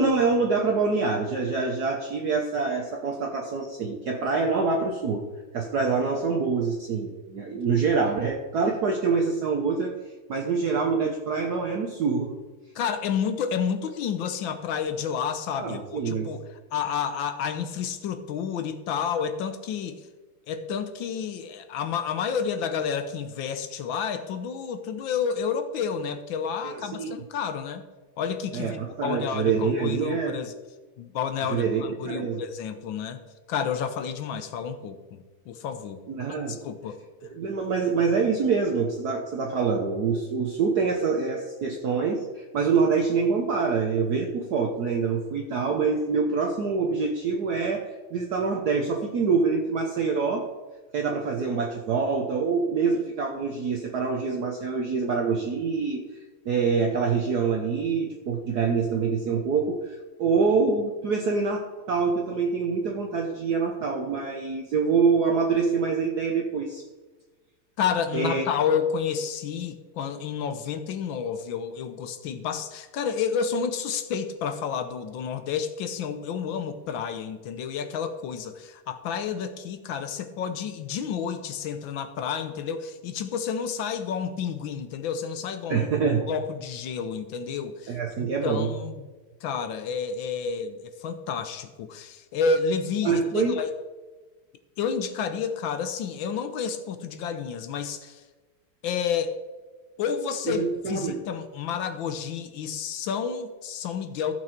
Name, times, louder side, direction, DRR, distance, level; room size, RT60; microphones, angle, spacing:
voice 1, 0.0-5.2 5.5-9.9 10.3-12.3 15.6-16.3 26.6-27.1 28.5-30.4 31.5-32.4 36.1-36.6 37.3-50.5 50.9-56.0 56.4-61.6 61.9-66.8 68.1-68.4 85.7-86.2 87.9-88.7 93.0-93.6 100.5-101.2, right 5 dB, 55° right, 2 dB, 1.3 m, -25 dB
voice 2, 12.7-16.4 16.7-20.0 20.5-27.9 28.2-30.5 31.0-33.2 33.5-36.0 36.5-37.3 67.8-85.9 86.3-89.0 89.4-93.7 94.8-98.2 98.8-99.4 100.0-104.3, left 6 dB, 70° left, 9 dB, 1.5 m, -30 dB
14.5 x 6.0 x 4.4 m, 1.3 s
omnidirectional pair, 2.3 m